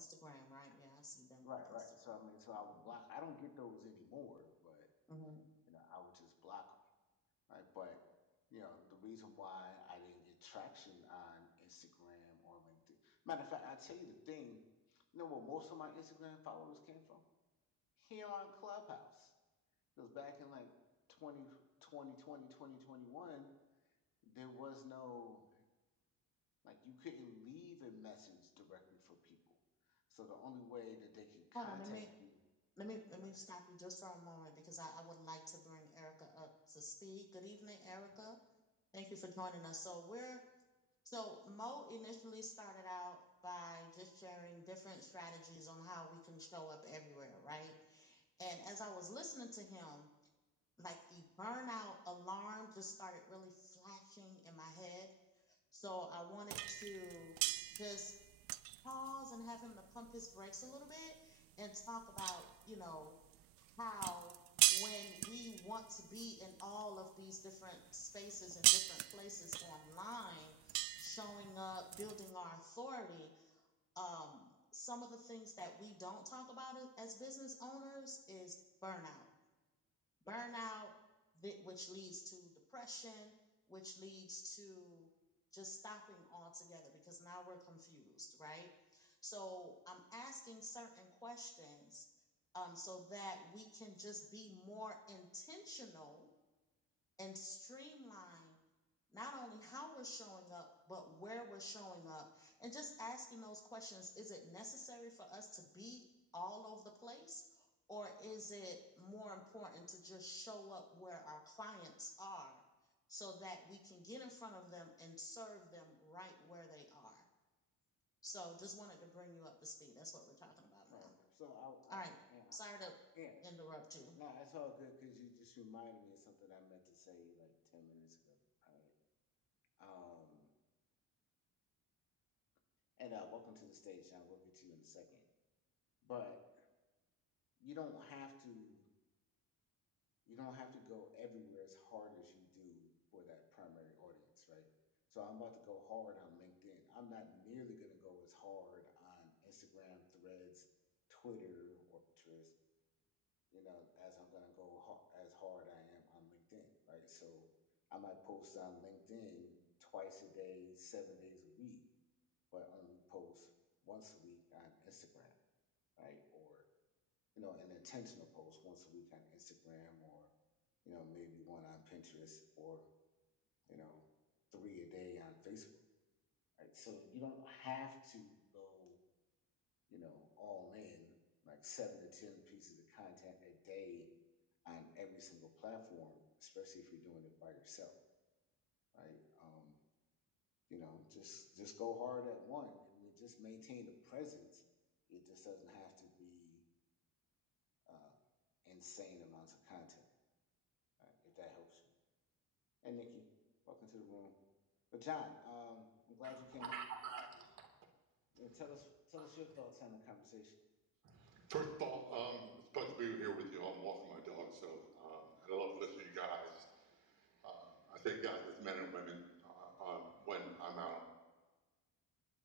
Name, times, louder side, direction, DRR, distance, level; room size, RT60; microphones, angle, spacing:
voice 1, 0.2-1.6 5.1-5.5 31.5-32.1 32.8-38.4 38.9-40.4 41.1-50.1 50.8-55.1 55.5-58.1 58.8-63.1 63.8-64.3 64.7-73.6 74.0-78.5 78.8-79.3 80.3-80.9 81.3-83.3 83.7-85.1 85.5-92.0 92.5-96.3 97.2-98.6 99.1-106.0 106.3-112.6 113.1-117.2 118.2-121.1 121.9-122.1 122.5-122.9 123.4-124.2, left 1 dB, 10° left, 1 dB, 1.9 m, -51 dB
voice 2, 1.4-4.9 5.7-6.8 7.5-8.0 8.5-14.6 14.9-17.2 18.0-19.3 20.0-20.7 21.1-23.5 24.2-25.6 26.6-29.6 30.1-32.4 33.2-33.3 120.9-122.0 122.3-122.6 123.2-123.4 124.1-128.4 128.6-128.9 129.8-130.5 133.0-135.2 136.0-136.7 137.6-138.9 140.3-144.7 145.1-150.6 151.1-152.5 153.5-157.4 157.9-159.5 159.8-161.8 162.5-163.5 163.8-165.3 166.0-166.6 167.4-170.3 170.9-172.9 173.7-174.0 174.5-175.7 176.6-179.0 179.9-181.1 181.4-184.1 184.6-187.9 188.9-189.7 190.7-194.6 195.1-196.6 197.9-198.2 198.6-200.0 201.0-201.8 202.8-203.3 203.7-204.3 204.9-206.8 207.2-207.4 208.3-210.5, left 7 dB, 80° left, 4 dB, 2.0 m, -53 dB
sound 1, 56.5-67.1 67.5-72.3, right 18 dB, 80° right, 0.5 m, -40 dB
voice 3, 206.6-207.7 211.0-216.9 217.4-221.0, right 6 dB, 65° right, 1 dB, 3.3 m, -46 dB
28.0 x 12.0 x 3.0 m, 1.1 s
cardioid pair, 165°, 34 cm